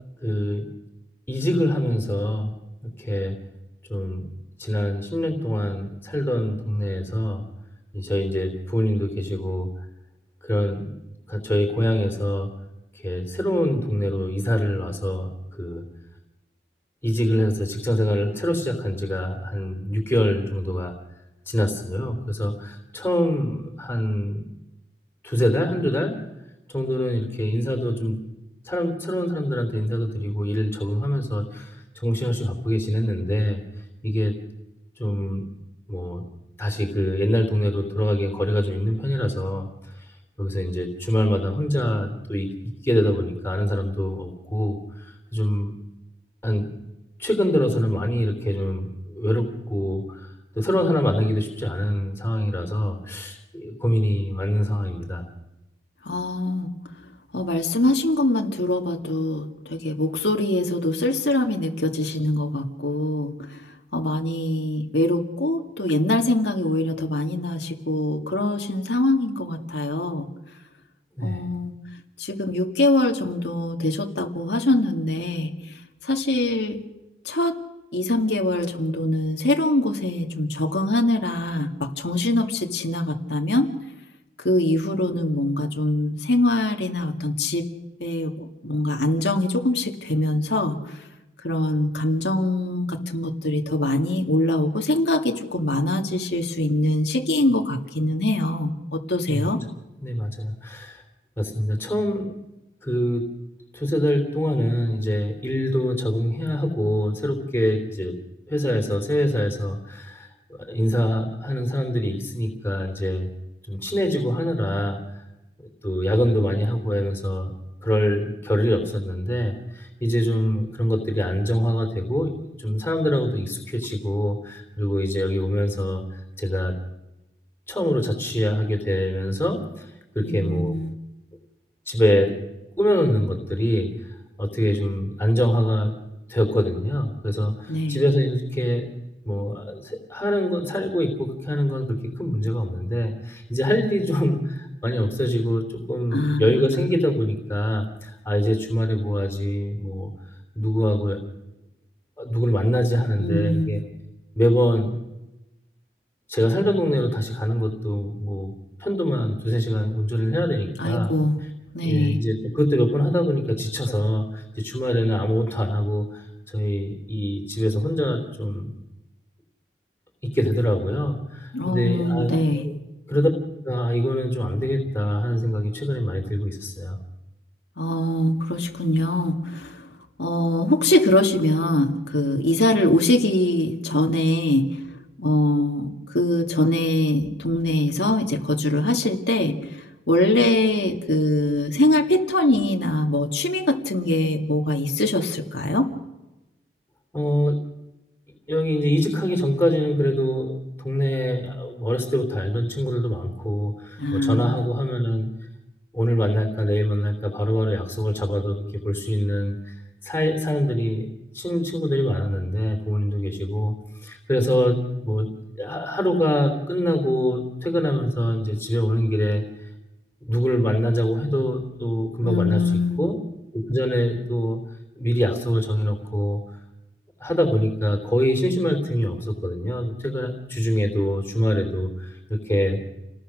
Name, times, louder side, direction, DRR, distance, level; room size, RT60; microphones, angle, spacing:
voice 1, 0.2-0.7 1.3-2.5 3.0-3.3 3.9-4.3 4.6-7.4 7.9-9.7 10.4-11.0 11.3-12.5 12.9-15.8 17.0-20.9 21.5-24.4 25.2-26.2 26.7-28.2 28.6-33.6 34.0-34.3 35.0-35.5 35.9-36.2 36.6-39.7 40.4-42.5 42.8-45.0 45.3-45.7 46.4-46.7 47.2-50.3 50.5-55.2 71.1-71.5 99.3-99.5 100.0-101.0 101.4-102.3 102.8-103.2 103.7-108.2 108.5-113.3 113.7-115.0 115.8-117.5 117.8-126.0 126.4-126.7 127.7-129.9 130.1-130.8 131.9-132.4 132.8-133.9 134.4-135.9 136.3-138.9 139.2-150.1 150.5-151.2 152.2-153.8 154.3-154.9 156.3-158.5 158.8-161.1 161.8-168.7 170.2-172.7 173.1-173.3 173.6-177.0 197.1-197.6 198.5-205.3 205.9-209.7 210.0-211.1 211.3-213.7 214.0-215.3 215.6-219.4 220.3-222.6 223.0-223.2 223.5-224.6 224.9-226.4 227.2-232.8, equal, 15° left, 4 dB, 3.3 m, -24 dB
voice 2, 56.0-56.7 57.3-63.6 63.9-70.3 71.2-71.7 72.2-75.5 76.0-76.8 77.3-77.6 77.9-83.7 84.4-87.6 88.0-91.0 91.4-99.6 130.2-130.9 137.7-138.1 146.1-146.9 153.2-153.8 160.8-161.4 161.7-162.2 171.5-172.7 177.8-179.9 180.2-184.8 185.2-195.9 204.0-204.6 222.2-223.1, left 1 dB, 80° left, 2 dB, 2.1 m, -23 dB
29.0 x 19.5 x 6.4 m, 0.98 s
head